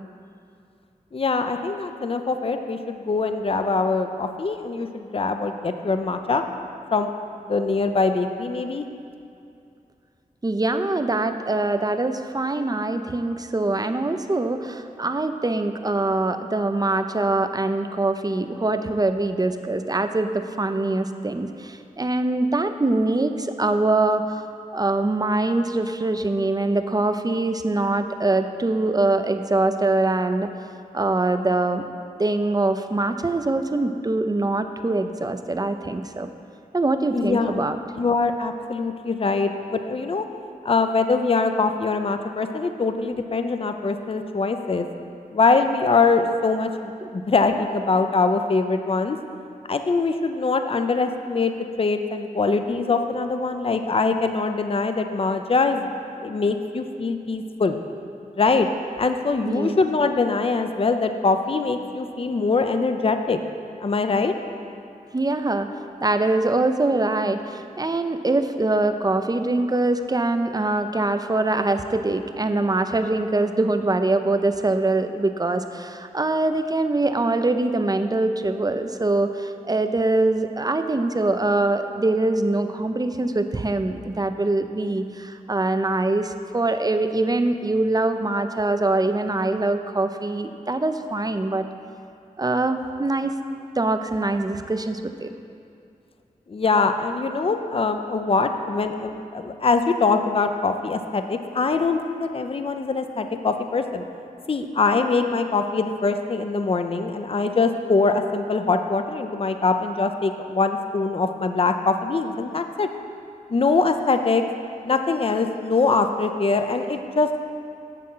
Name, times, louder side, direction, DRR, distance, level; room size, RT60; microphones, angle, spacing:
voice 1, 1.1-6.4 6.9-7.1 7.5-8.9 37.1-37.6 38.0-40.3 40.6-44.9 45.3-49.2 49.7-55.9 56.2-57.8 58.4-58.7 59.0-63.4 63.8-64.3 96.5-104.0 104.5-112.9 113.5-114.4 114.8-117.4, left 4 dB, 40° left, 7 dB, 0.5 m, -23 dB
voice 2, 10.4-24.5 24.7-30.5 30.9-31.9 32.2-36.3 36.7-37.8 47.0-47.1 59.5-59.8 65.1-65.7 66.0-91.6 92.4-93.3 93.8-95.3, right 2 dB, 25° right, 8 dB, 0.6 m, -23 dB
7.2 x 6.7 x 5.6 m, 2.5 s
cardioid pair, 40°, 15 cm